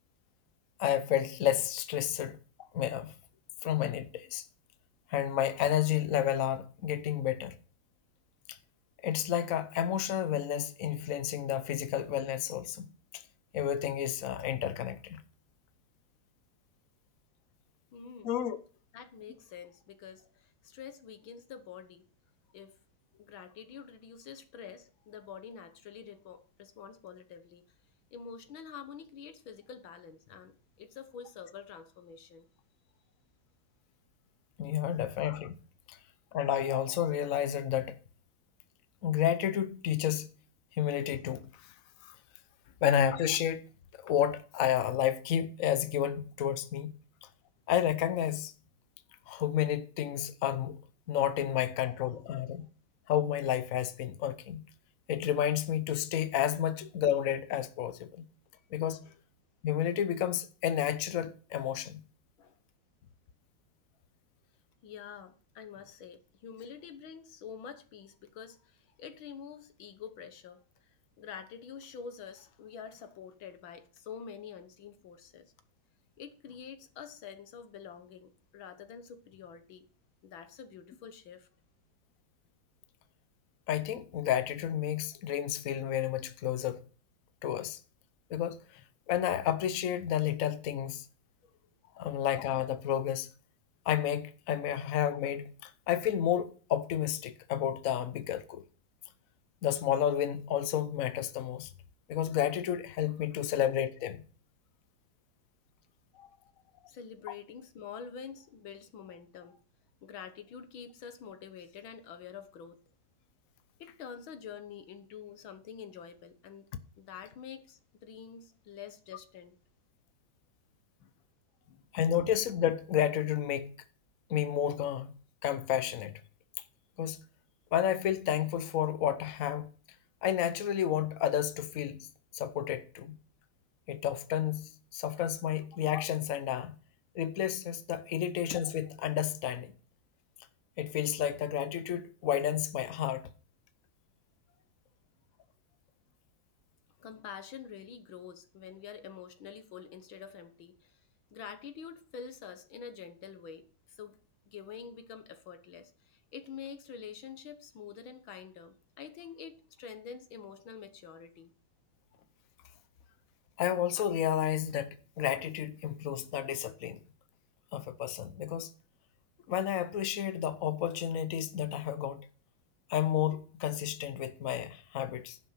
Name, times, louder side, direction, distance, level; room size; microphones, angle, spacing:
voice 1, 0.8-2.4 2.7-3.1 3.6-4.5 5.1-7.6 8.5-8.6 9.0-13.2 13.5-15.2 18.2-18.6 34.6-35.6 35.9-36.0 36.3-37.9 39.0-40.3 40.7-41.5 42.0-42.1 42.8-43.7 44.0-46.9 47.7-48.5 49.3-50.8 51.1-52.7 53.1-54.6 55.1-58.3 58.7-59.1 59.6-62.0 83.7-86.8 87.4-87.8 88.3-88.6 89.1-91.0 92.0-93.3 93.9-98.6 99.6-101.7 102.1-104.2 106.2-106.3 121.9-123.8 124.3-125.1 125.4-126.2 127.0-127.2 127.7-129.7 130.2-132.1 132.3-133.2 133.9-136.8 137.1-139.7 140.8-143.3 163.6-167.0 167.7-168.7 169.5-172.3 172.9-175.4, left 10 dB, 55° left, 1.0 m, -31 dB
voice 2, 17.9-18.3 18.9-22.1 22.5-22.8 23.2-27.7 28.1-32.5 34.9-35.0 52.1-52.2 59.1-59.2 62.4-62.6 64.8-75.5 76.2-79.9 80.2-81.5 91.4-91.5 92.0-92.1 106.9-109.6 110.0-112.8 113.8-116.7 117.0-119.6 121.0-121.1 121.7-121.9 147.0-151.0 151.3-154.2 154.5-161.5 162.1-162.2 163.1-163.2, left 7 dB, 90° left, 1.9 m, -47 dB
11.0 x 6.3 x 5.6 m
omnidirectional pair, 2.1 m